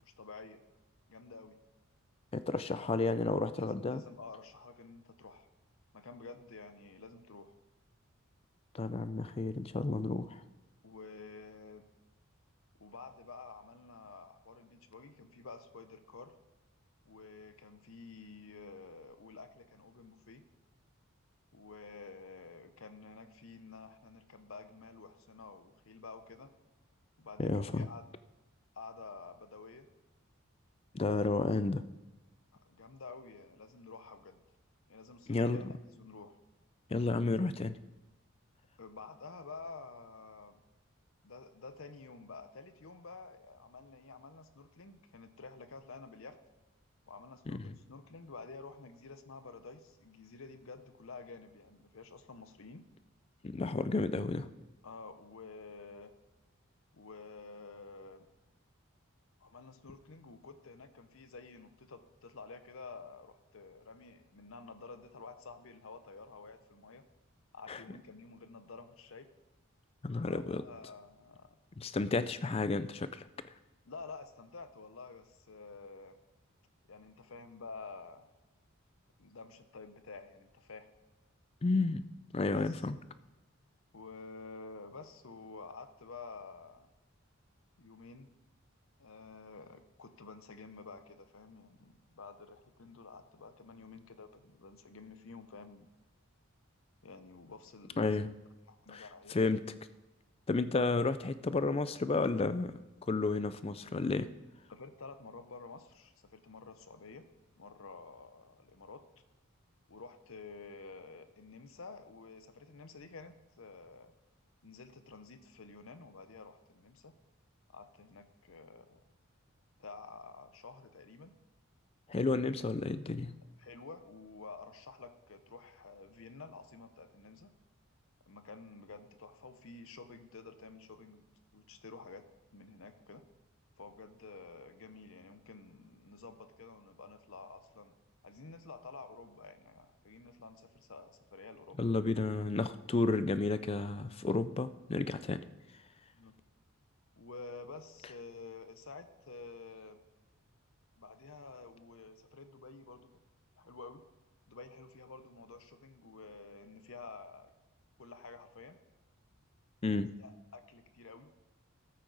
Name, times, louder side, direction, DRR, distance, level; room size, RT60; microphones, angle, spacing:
voice 1, 0.0-0.6 1.1-1.6 2.7-2.8 3.5-5.5 5.9-7.6 10.8-11.9 12.8-16.4 17.0-20.4 21.5-26.5 27.2-28.0 28.8-29.9 32.5-34.4 34.9-36.4 38.8-40.6 41.2-46.4 47.1-52.9 54.8-56.1 56.9-58.3 59.4-67.0 67.5-69.3 70.2-71.6 73.8-76.2 76.9-78.3 79.2-80.9 82.4-82.9 83.9-86.9 87.8-88.3 89.0-95.9 97.0-98.0 98.7-99.7 104.7-107.3 107.6-109.1 109.9-114.1 114.6-117.1 117.7-119.0 119.8-121.4 123.6-127.5 128.3-131.2 131.5-132.2 132.5-133.2 133.8-137.9 138.2-141.8 146.1-146.4 147.1-150.0 151.0-153.2 153.6-154.0 154.5-157.5 158.0-158.8 160.2-161.3, left 4 dB, 70° left, 11 dB, 0.8 m, -50 dB
voice 2, 2.3-4.0 8.7-10.4 27.4-27.9 30.9-31.8 35.3-35.6 36.9-37.8 47.5-47.7 53.4-54.5 67.7-67.8 70.0-70.6 71.8-73.3 81.6-82.0 82.3-83.0 98.0-98.3 98.9-99.0 99.3-99.6 100.5-102.7 103.1-104.3 122.1-123.3 141.8-145.4 159.8-160.1, left 3 dB, 25° left, 14 dB, 0.4 m, -32 dB
13.0 x 8.6 x 4.0 m, 1.1 s
head